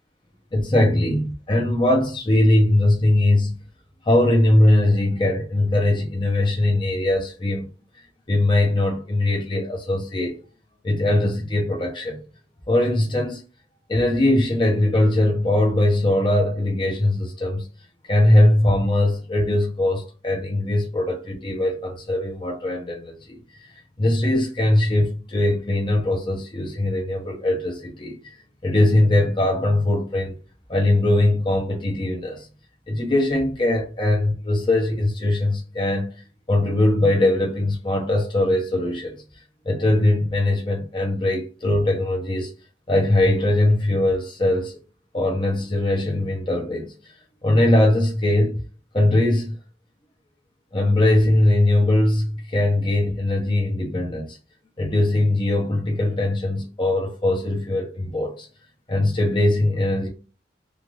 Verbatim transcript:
Exactly. And what's really interesting is how renewable energy can encourage innovation in areas we, we might not immediately associate with electricity production. For instance, energy efficient agriculture powered by solar irrigation systems can help farmers reduce cost and increase productivity while conserving water and energy. Industries can shift to a cleaner process using renewable electricity, reducing their carbon footprint while improving competitiveness. Education can, and research institutions can contribute by developing smarter storage solutions, better grid management, and breakthrough technologies like hydrogen fuel cells or next generation wind turbines. On a larger scale, countries embracing renewables can gain energy independence, reducing geopolitical tensions over fossil fuel imports and stabilizing energy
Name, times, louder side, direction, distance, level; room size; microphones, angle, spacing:
voice 1, 0.5-3.6 4.0-7.7 8.3-10.4 10.8-12.2 12.7-13.4 13.9-17.7 18.0-23.4 24.0-28.2 28.6-30.3 30.7-32.5 32.9-36.1 36.5-39.2 39.7-42.5 42.9-44.8 45.1-46.9 47.4-48.6 48.9-49.6 50.7-54.4 54.8-58.5 58.9-60.1, left 1 dB, 30° left, 0.7 m, -20 dB
3.2 x 2.4 x 2.4 m
head